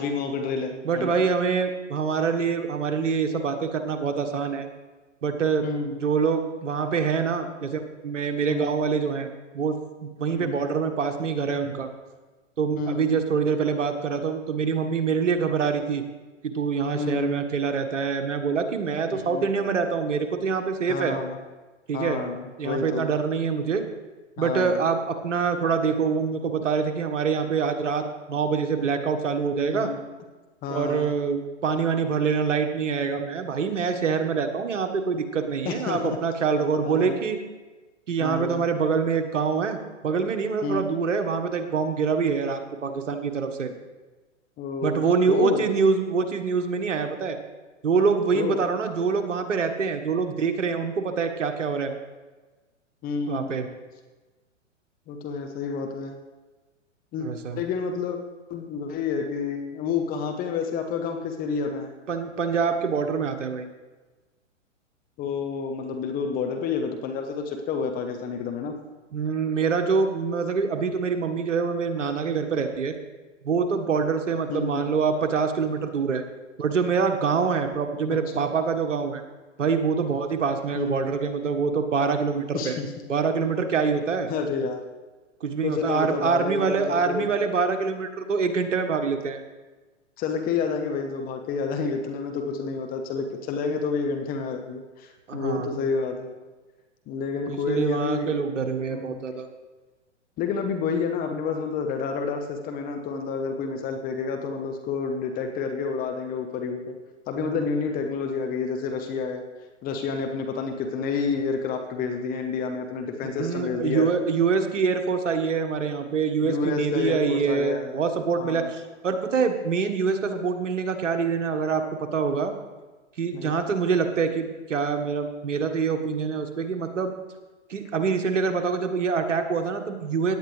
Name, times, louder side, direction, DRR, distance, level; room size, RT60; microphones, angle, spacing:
voice 1, 0.0-1.2 5.6-5.9 8.5-8.7 10.3-10.6 12.7-13.1 16.9-17.3 19.1-19.4 20.9-21.4 21.9-23.1 24.4-24.8 29.7-30.0 30.6-31.2 35.6-36.2 36.8-37.1 38.2-38.6 40.6-40.9 44.6-45.7 48.3-48.6 53.0-53.6 55.1-56.2 57.1-57.3 57.6-58.2 58.5-61.9 65.2-68.7 74.5-74.9 78.3-78.5 80.7-81.0 82.5-82.9 84.3-84.8 85.6-87.3 90.2-96.3 97.1-98.3 98.9-99.2 100.4-106.9 107.3-109.4 109.8-114.1 116.4-118.0 118.4-118.7 123.3-123.5, left 5 dB, 25° left, 4 dB, 1.0 m, -29 dB
voice 2, 0.8-4.7 5.2-5.6 6.0-9.3 9.5-9.8 10.0-11.9 12.6-16.0 16.4-21.2 21.9-22.2 22.6-23.8 24.4-29.9 30.7-37.4 38.1-43.7 44.8-47.4 47.8-51.9 53.3-53.7 57.2-57.6 62.1-63.7 69.1-72.9 73.4-76.2 76.6-79.2 79.6-82.8 83.1-84.3 85.4-89.4 95.3-95.8 97.5-99.5 107.4-107.7 113.4-122.5 123.2-127.1 127.7-130.4, right 5 dB, 75° right, 6 dB, 1.6 m, -25 dB
17.0 x 10.0 x 3.3 m, 1.2 s
hypercardioid pair, 120°, 38 cm